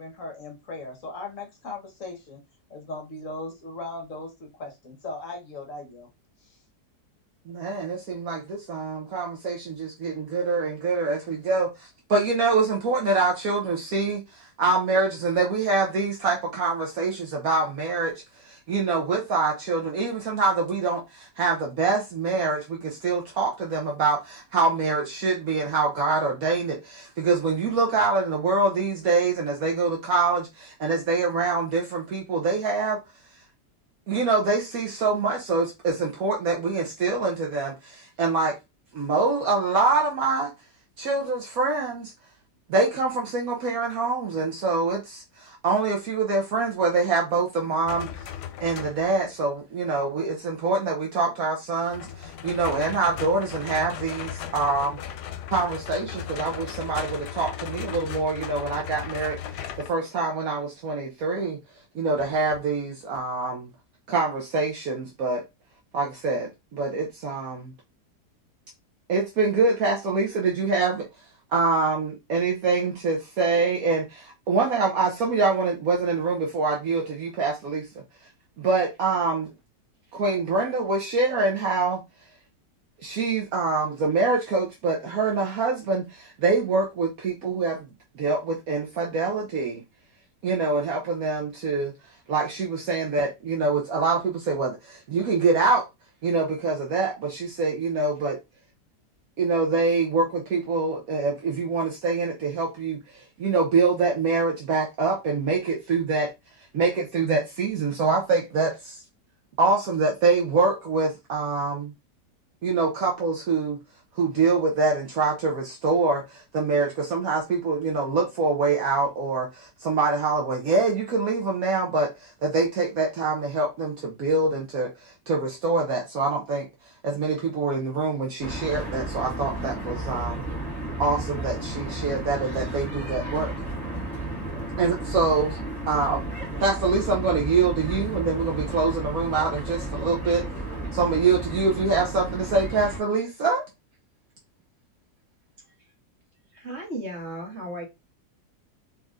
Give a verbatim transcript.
her in prayer. So our next conversation is going to be those around those three questions. So I yield, I yield. Man, it seems like this um conversation just getting gooder and gooder as we go. But you know, it's important that our children see our marriages and that we have these type of conversations about marriage, you know, with our children. Even sometimes if we don't have the best marriage, we can still talk to them about how marriage should be and how God ordained it. Because when you look out in the world these days, and as they go to college and as they around different people, they have, you know, they see so much. So it's, it's important that we instill into them. And like most, a lot of my children's friends, they come from single parent homes. And so it's only a few of their friends where they have both the mom and the dad. So, you know, we, it's important that we talk to our sons, you know, and our daughters and have these um, conversations. Because I wish somebody would have talked to me a little more, you know, when I got married the first time when I was twenty-three, you know, to have these um, conversations. But like I said, but it's um, it's been good. Pastor Lisa, did you have um, anything to say? And one thing, I, I, some of y'all wanted, wasn't in the room before I yield to you, Pastor Lisa. But um, Queen Brenda was sharing how she's um, the marriage coach, but her and her husband, they work with people who have dealt with infidelity, you know, and helping them to, like she was saying that, you know, it's a lot of people say, well, you can get out, you know, because of that. But she said, you know, but, you know, they work with people, uh, if you want to stay in it, to help you, you know, build that marriage back up and make it through that, make it through that season. So I think that's awesome that they work with, um, you know, couples who, who deal with that and try to restore the marriage. Because sometimes people, you know, look for a way out, or somebody holler, well, yeah, you can leave them now, but that they take that time to help them to build and to, to restore that. So I don't think as many people were in the room when she shared that. So I thought that was um, awesome that she shared that and that they do that work. And so, uh, Pastor Lisa, I'm going to yield to you, and then we're going to be closing the room out in just a little bit. So I'm going to yield to you if you have something to say, Pastor Lisa. Hi, y'all. How are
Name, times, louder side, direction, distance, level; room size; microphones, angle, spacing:
voice 1, 0.0-2.4 2.7-6.1 6.4-6.6, left 2 dB, 55° left, 1.4 m, -38 dB
voice 2, 7.5-33.0 34.1-38.6 38.9-40.5 41.0-42.1 42.7-48.1 48.6-55.0 55.5-61.6 61.9-63.7 64.1-65.4 65.9-67.7 69.1-71.1 71.5-77.9 78.6-79.5 80.1-82.0 83.0-87.9 88.2-89.8 90.4-91.9 92.3-95.8 96.2-98.4 99.4-106.3 106.7-109.0 109.6-111.9 112.6-113.8 114.2-126.7 127.0-130.4 131.0-133.5 134.8-135.6 135.9-136.2 136.6-140.4 140.9-143.6, right 4 dB, 65° right, 1.2 m, -25 dB
sound 1, 47.8-49.2 51.9-60.0 62.2-62.6, left 9 dB, 85° left, 1.2 m, -36 dB
sound 2, 128.4-143.0, right 1 dB, ahead, 1.8 m, -33 dB
voice 3, 146.5-147.8, right 1 dB, 45° right, 1.6 m, -35 dB
4.1 x 3.5 x 2.4 m
omnidirectional pair, 1.7 m